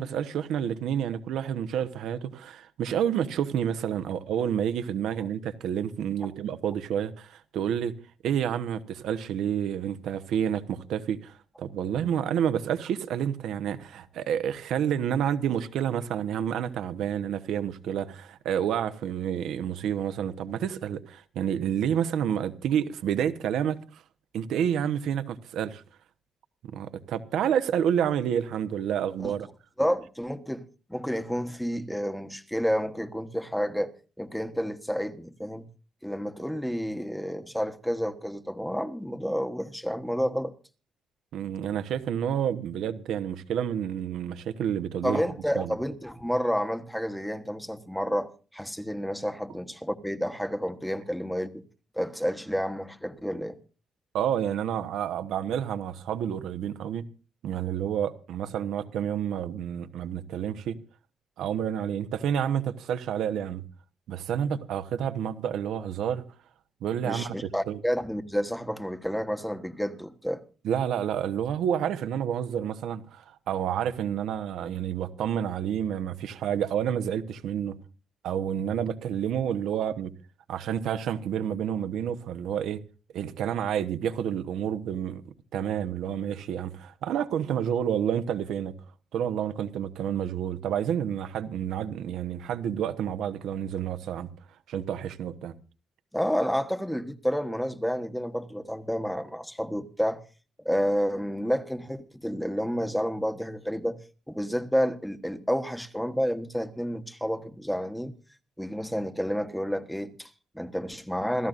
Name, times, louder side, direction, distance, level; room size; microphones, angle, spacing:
voice 1, 0.0-7.9 8.2-24.0 24.3-25.8 26.7-29.5 41.3-45.2 45.5-45.8 54.1-57.0 57.4-60.8 61.4-63.6 64.1-66.2 66.8-67.3 67.7-67.8 70.6-77.8 78.2-80.1 80.5-82.8 83.1-85.2 85.5-88.7 89.1-94.3 94.7-95.5, right 9 dB, 80° right, 1.0 m, -29 dB
voice 2, 29.8-33.9 34.2-35.7 36.0-40.5 45.0-51.6 52.0-53.6 67.0-70.4 96.1-100.2 100.6-104.0 104.3-108.1 108.6-111.5, equal, 5° left, 1.2 m, -30 dB
27.5 x 13.5 x 2.5 m
cardioid pair, 90°, 0 cm